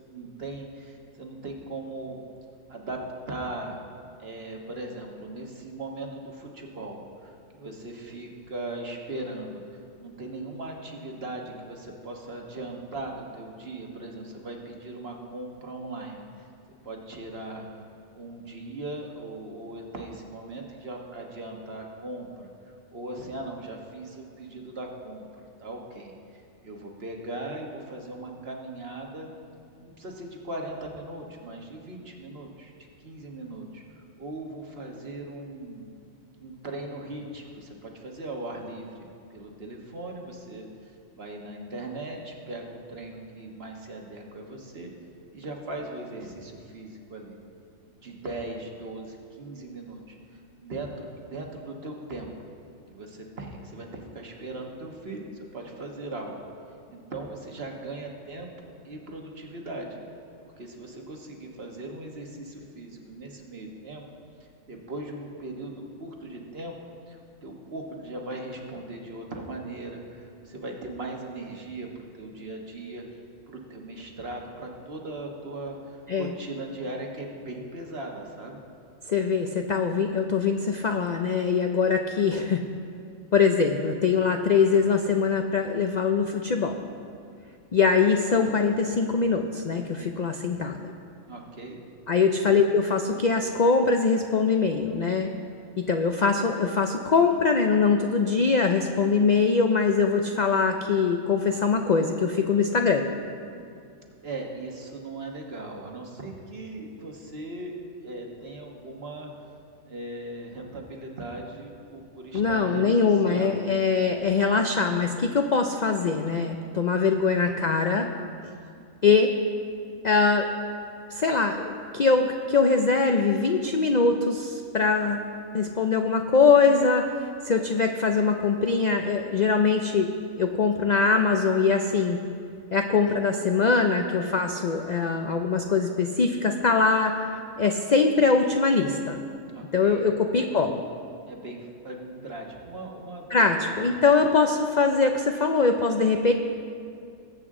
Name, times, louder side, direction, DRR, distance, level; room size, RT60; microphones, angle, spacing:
voice 1, 0.1-2.2 2.7-3.0 3.3-3.7 4.2-16.5 16.8-17.7 18.1-25.2 25.6-29.3 29.8-32.7 33.0-35.9 36.4-40.7 41.2-44.9 45.3-47.4 48.0-50.2 50.6-52.3 52.9-56.4 56.9-58.5 58.8-60.0 60.4-64.0 64.4-66.7 67.1-73.0 73.5-78.6 91.3-91.8 104.2-107.7 108.0-109.3 109.9-113.5 139.5-140.1 141.3-143.7, right 2 dB, 50° right, 1 dB, 1.5 m, -39 dB
voice 2, 79.1-82.6 83.3-86.8 87.7-90.9 92.1-95.3 95.8-103.0 112.3-118.1 119.0-119.3 120.0-120.5 121.1-125.2 125.5-130.1 130.4-132.2 132.7-137.3 137.6-139.2 139.7-140.8 143.3-146.3, left 4 dB, 55° left, 4 dB, 0.5 m, -22 dB
20.0 x 8.1 x 3.7 m, 2.4 s
omnidirectional pair, 1.4 m